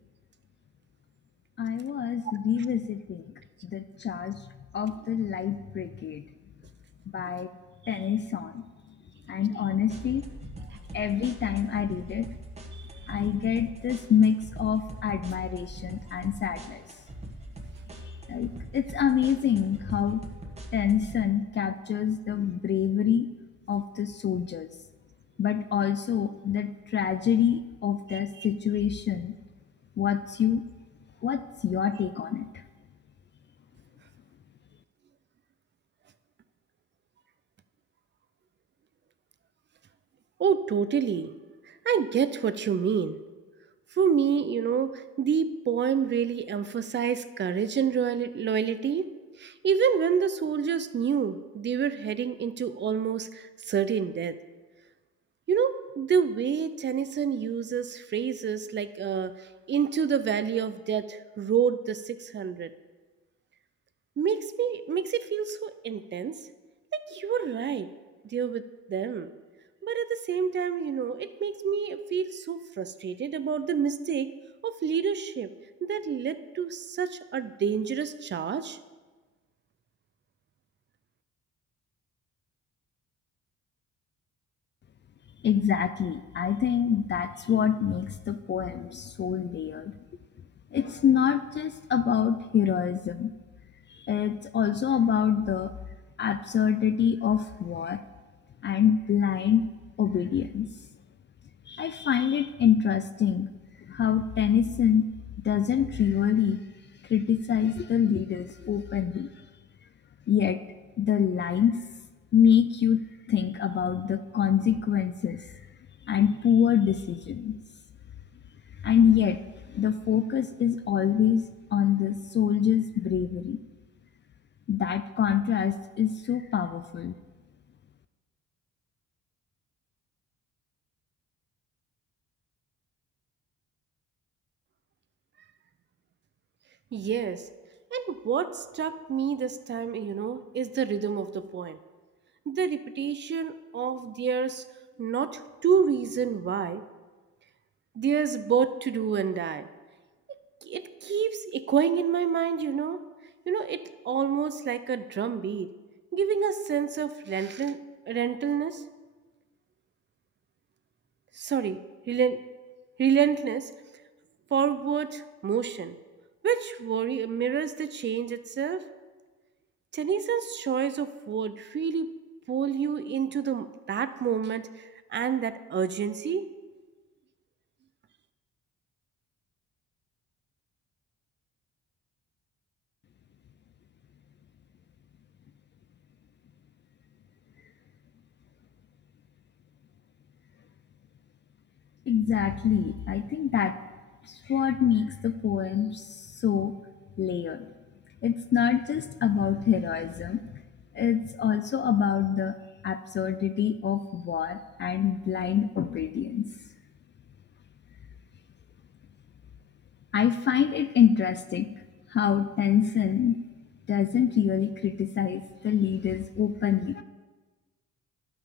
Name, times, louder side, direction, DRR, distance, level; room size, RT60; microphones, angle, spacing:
voice 1, 1.6-3.2 3.6-4.5 4.7-6.2 7.1-7.5 7.9-8.6 9.3-10.2 10.9-12.3 13.1-16.8 18.0-20.2 20.7-23.3 23.7-24.7 25.4-29.4 30.0-30.6 31.2-32.5 85.4-89.9 90.7-93.3 93.9-95.7 96.2-98.0 98.6-99.7 100.0-100.7 101.7-103.5 103.9-105.1 105.4-106.6 107.0-109.3 110.3-110.6 111.0-111.8 112.3-113.0 113.3-115.5 116.1-117.6 118.8-119.4 119.7-121.4 121.7-123.6 124.7-127.1 192.1-193.8 194.2-196.7 197.2-197.7 198.2-200.4 200.9-202.5 202.8-206.5 210.1-211.8 212.1-213.4 213.9-217.0, left 8 dB, 40° left, 11 dB, 0.4 m, -26 dB
sound 1, 9.9-21.2, right 1 dB, 20° right, 1.4 m, -42 dB
voice 2, 40.4-41.3 41.9-43.2 44.0-49.1 49.4-54.3 55.5-59.3 59.7-62.7 64.2-66.4 66.9-67.9 68.3-68.6 68.9-69.3 69.8-74.3 74.6-75.5 75.8-78.8 136.9-137.4 137.9-141.8 142.5-144.6 145.0-146.8 148.0-149.7 150.6-153.0 153.5-155.7 156.1-157.8 158.1-158.8 161.4-161.8 162.1-162.4 163.0-163.7 164.5-166.0 166.4-168.8 169.9-172.1 172.5-174.6 175.1-176.4, right 7 dB, 35° right, 13 dB, 0.6 m, -28 dB
11.5 x 6.1 x 5.0 m, 1.3 s
cardioid pair, 90°, 30 cm